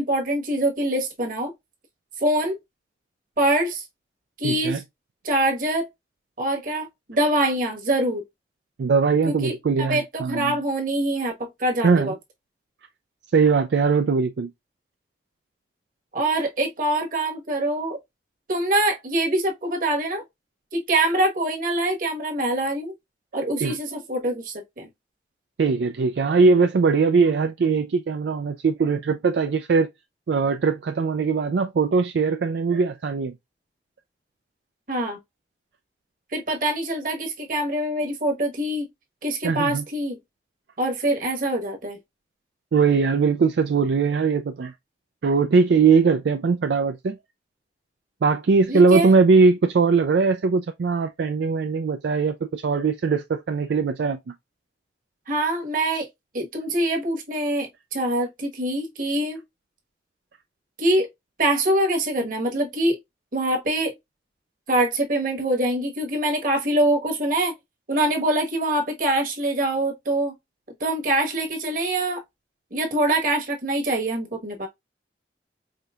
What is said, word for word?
Important चीजों की list बनाओ। फोन, पर्स, कीज, चार्जर और क्या, दवाइयाँ जरूर, दवाइयाँ तो क्योंकि बिल्कुल यार। तबीयत तो हाँ खराब होनी ही है पक्का जाते हाँ, वक्त। सही बात है यार, वो तो बिल्कुल। और एक और काम करो, तुम ना ये भी सबको बता देना कि कैमरा कोई ना लाए, कैमरा मैं ला रही हूँ और उसी ठीक से सब फोटो खींच सकते हैं। ठीक है ठीक है। हाँ ये वैसे बढ़िया भी है यार कि एक ही कैमरा होना चाहिए पूरी ट्रिप पे, ताकि फिर ट्रिप खत्म होने के बाद ना फोटो शेयर करने में भी आसानी हो। हाँ, फिर पता नहीं चलता किसके कैमरे में मेरी फोटो थी, किसके पास थी, और फिर ऐसा हो जाता है। वही यार, बिल्कुल सच बोल रही है यार ये तो तुम। तो ठीक है, यही करते हैं अपन फटाफट से। बाकी इसके ठीक अलावा है। तुम्हें अभी कुछ और लग रहा है ऐसे, कुछ अपना पेंडिंग वेंडिंग बचा है या फिर कुछ और भी इससे डिस्कस करने के लिए बचा है अपना? हाँ, मैं तुमसे ये पूछने चाहती थी कि कि पैसों का कैसे करना है, मतलब कि वहां पे कार्ड से पेमेंट हो जाएंगी, क्योंकि मैंने काफी लोगों को सुना है उन्होंने बोला कि वहां पे कैश ले जाओ, तो तो हम कैश लेके चले या या थोड़ा कैश रखना ही चाहिए हमको अपने पास?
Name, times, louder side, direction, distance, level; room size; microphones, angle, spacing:
voice 1, 0.0-1.5 2.2-2.6 3.4-3.8 4.4-4.8 5.2-5.9 6.4-8.2 9.2-12.1 16.1-18.0 18.5-20.2 20.7-22.9 23.3-24.9 34.9-35.2 36.3-38.9 39.2-40.2 40.8-42.0 48.7-49.1 55.3-56.1 56.3-59.4 60.8-61.1 61.4-63.0 63.3-63.9 64.7-67.5 67.9-70.3 70.8-72.2 72.7-74.7, right 1 dB, 50° right, 1.3 m, -24 dB
voice 2, 4.4-4.8 8.8-10.6 11.8-12.1 13.3-14.5 23.6-23.7 25.6-29.9 30.3-33.3 39.4-39.8 42.7-44.7 45.2-47.2 48.2-54.2, right 4 dB, 70° right, 0.4 m, -20 dB
4.9 x 2.8 x 2.3 m
head